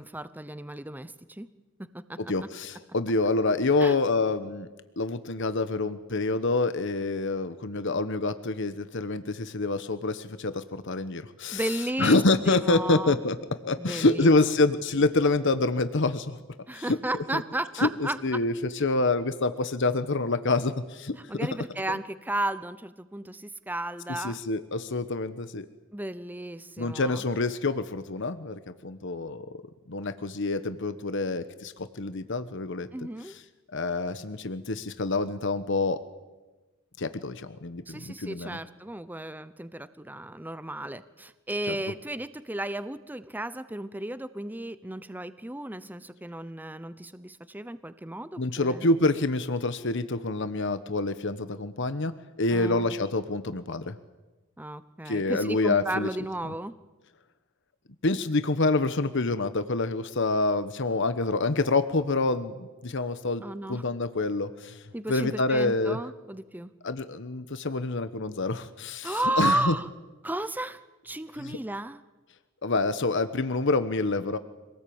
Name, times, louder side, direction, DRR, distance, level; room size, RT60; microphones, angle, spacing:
voice 1, 0.0-1.5 2.1-2.2 3.8-4.0 11.5-12.2 12.5-13.2 13.8-14.3 16.7-18.4 21.2-24.4 25.9-27.2 32.9-33.4 37.9-48.8 52.5-53.0 54.6-56.7 63.4-63.8 64.9-66.7 69.0-69.9 70.2-70.8 71.0-72.0, right 1 dB, 10° right, 13 dB, 0.8 m, -34 dB
voice 2, 2.3-4.7 5.0-11.6 12.0-13.4 13.6-16.4 16.7-17.0 17.3-17.4 17.8-21.2 24.2-25.7 26.8-29.5 29.9-32.9 33.3-33.4 33.7-36.0 37.0-38.6 41.7-41.8 48.4-52.1 52.4-54.0 55.0-56.1 58.0-63.4 63.7-64.8 65.1-66.0 66.8-69.7 71.4-71.6 72.6-74.4, left 3 dB, 65° left, 11 dB, 1.1 m, -27 dB
25.5 x 19.0 x 8.8 m, 1.2 s
head